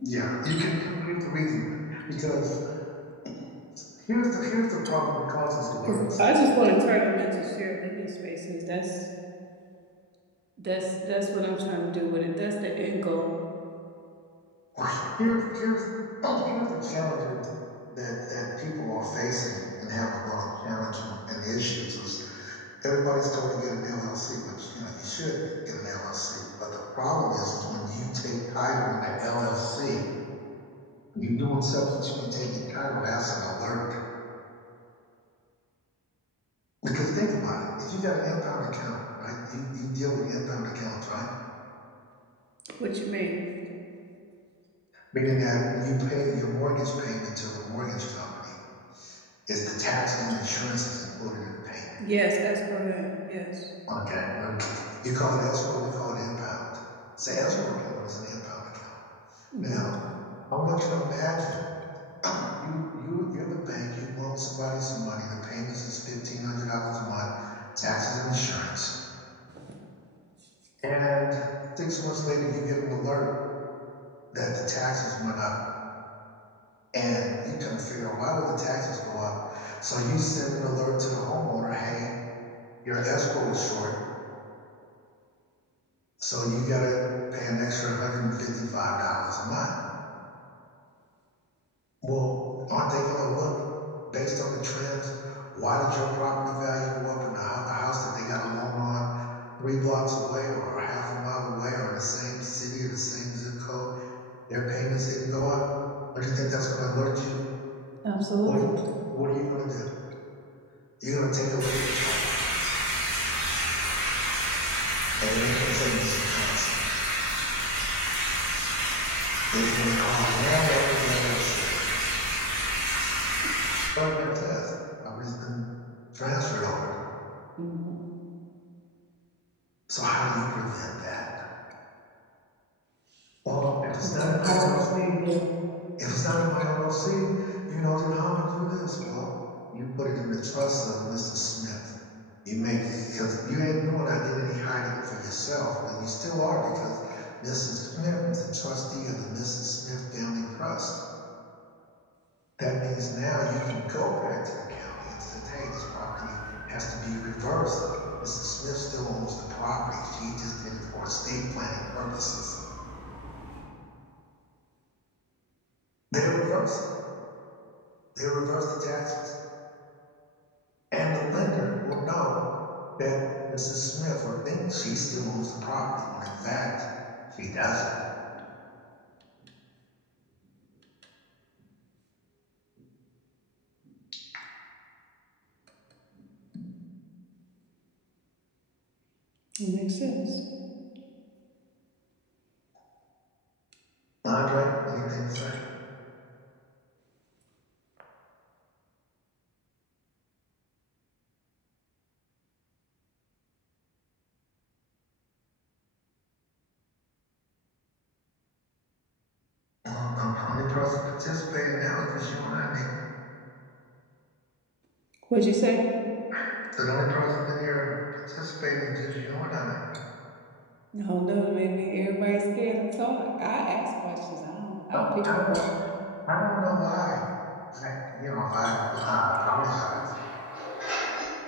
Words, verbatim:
Yeah, you can. Here's the reason because here's the here's the problem that causes Because alerts. I just want to turn them into shared living spaces. That's that's that's what I'm trying to do with it. That's the end goal. Here's here's here's the challenges that that people are facing and have a lot of challenges and issues. Is everybody's told to get an L L C, which you know you should get an L L C. But the problem is, is when you take title in the L L C, you're doing something you can take the title as an alert. Because think about it, if you got an impound account, right? You, you deal with impound accounts, right? What you mean? Meaning that when you pay your mortgage payment to the mortgage company, is the tax and insurance is included in the payment? Yes, escrow, yes. Okay, you call it escrow, we call it impound. Say escrow account is an impound account. Mm-hmm. Now, I want you to imagine, you, you, you're the bank, you loan somebody some money, the payments is fifteen hundred dollars a month, taxes and insurance. And six months later, you get an alert that the taxes went up. And you can figure out, why would the taxes go up? So you send an alert to the homeowner, hey, your escrow is short, so you gotta pay an extra one hundred fifty-five dollars a month. Well, aren't they gonna look based on the trends? Why did your property value go up in the house that they got a loan on three blocks away or half a mile away or in the same city or the same zip code? Their payments didn't go up? Or do you think that's going to alert you? Absolutely. What, what are you going to do? You're going to take a look at the chart. And it ain't going to say this is constant. It's going to call all over the other shit. Don't get this. I've just been transferred over. Mm-hmm. So how do you prevent that? Well, if it's not in my L L C, if it's not in my L L C, you know, then how would you do this? Well, you put it in the trust of Mister Smith. You make it, because you ain't doing identity hiding for yourself, but you still are, because Missus Smith is a trustee of the Missus Smith Family Trust. That means now you can go back to the county and say, hey, this property has to be reversed. Missus Smith still owns the property. She just did it for estate planning purposes. They reverse it. They reverse the taxes. And the lender will know that Missus Smith or thinks she still owns the property, when in fact, she doesn't. It makes sense. Andre, anything to say? Well, the only person participating now is just you and I, Nikki. What'd you say? The only person in here participating is just you and I. No, no, maybe everybody's scared to talk. I ask questions. I don't. I don't pick up on. I don't know why. I, you know, I, I apologize.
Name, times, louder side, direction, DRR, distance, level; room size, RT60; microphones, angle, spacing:
voice 1, 0.0-2.9 3.4-3.5 4.0-6.2 14.7-15.8 16.2-17.4 17.9-30.1 31.1-34.0 36.8-41.3 44.9-48.6 48.9-52.0 53.9-56.7 57.2-59.0 59.3-59.9 60.5-61.6 62.2-69.0 70.8-71.5 71.8-73.3 74.3-75.5 76.9-82.1 82.8-83.9 86.2-87.0 87.3-89.7 92.0-93.5 94.1-104.1 104.5-105.6 106.1-107.4 108.5-108.7 109.1-109.9 111.0-112.3 115.2-116.8 119.5-121.7 124.0-124.7 125.0-125.6 126.1-127.0 129.9-131.5 133.4-135.2 136.0-139.3 139.7-141.9 142.5-150.9 152.6-162.6 166.1-166.9 168.2-169.3 170.9-172.4 173.0-173.2 173.5-176.9 177.3-177.9 194.2-195.6 209.8-212.8 216.3-219.8 224.9-225.6 226.3-227.2 227.7-230.1, left 1 dB, 25° left, -6 dB, 0.6 m, -29 dB
voice 2, 5.9-9.1 10.6-13.3 42.8-43.4 52.0-53.7 57.3-57.6 59.5-59.8 69.5-69.7 108.0-108.7 123.4-123.5 127.6-128.0 134.0-134.9 135.2-135.5 136.1-136.3 189.6-190.4 195.3-195.4 215.3-215.8 220.9-225.1 225.5-225.7, right 1 dB, 25° right, 0 dB, 0.3 m, -27 dB
sound 1, 111.6-123.9, equal, 50° right, 1.1 m, -28 dB
sound 2, 154.7-163.6, equal, 50° left, 0.8 m, -43 dB
voice 3, 228.7-231.3, equal, 5° right, -11 dB, 1.3 m, -36 dB
3.8 x 2.2 x 2.7 m, 2.5 s
wide cardioid pair, 60°, 43 cm